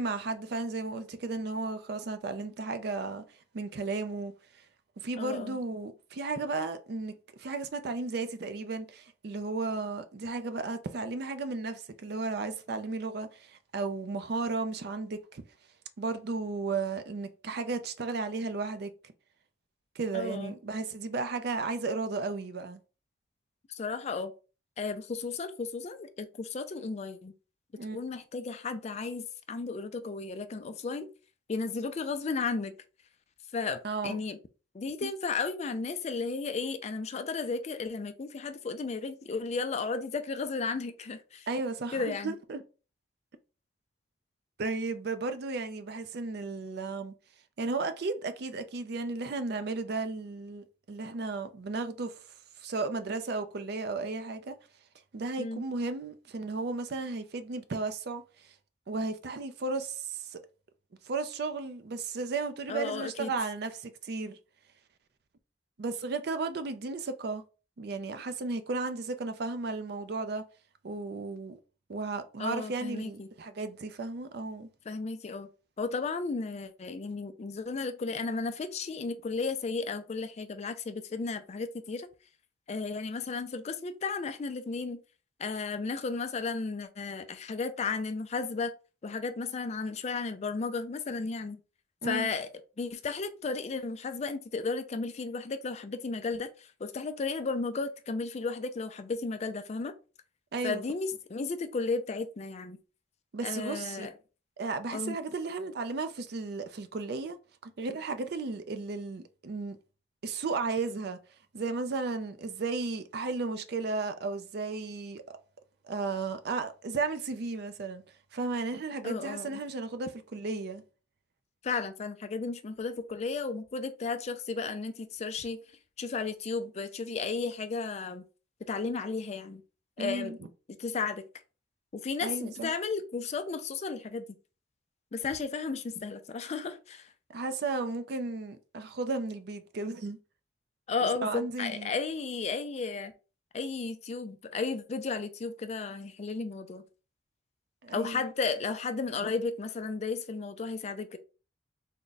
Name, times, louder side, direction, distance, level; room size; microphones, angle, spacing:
voice 1, 0.0-3.2 3.5-4.3 5.0-15.4 16.0-18.9 20.0-22.8 27.8-28.0 33.8-34.2 35.0-35.1 41.5-42.6 44.6-47.1 47.6-52.2 52.6-54.6 55.1-58.2 58.9-60.4 61.1-64.4 65.8-67.4 67.8-70.4 70.8-71.6 71.9-74.7 92.0-92.3 100.5-100.8 103.3-104.1 104.6-107.4 107.6-109.8 110.2-111.2 111.5-115.2 115.8-118.0 118.3-120.8 130.0-130.5 132.2-132.7 137.3-140.2 141.2-141.9 147.8-148.2, right 3 dB, 60° right, 0.4 m, -34 dB
voice 2, 5.2-5.6 20.1-20.5 23.7-24.3 24.8-27.3 27.9-31.1 31.5-32.7 33.5-34.4 34.7-41.5 41.9-42.3 55.4-55.6 62.7-63.3 72.4-73.3 74.9-75.5 75.8-82.1 82.7-85.0 85.4-88.7 89.0-91.6 92.0-92.5 92.8-99.9 100.6-102.8 103.4-104.1 104.9-105.2 119.0-119.6 121.6-125.6 126.0-128.2 128.7-129.6 130.0-130.4 130.8-131.2 131.9-134.2 135.1-137.1 140.9-143.1 143.5-146.8 147.9-151.2, left 4 dB, 35° left, 0.4 m, -34 dB
3.6 x 2.2 x 3.9 m
head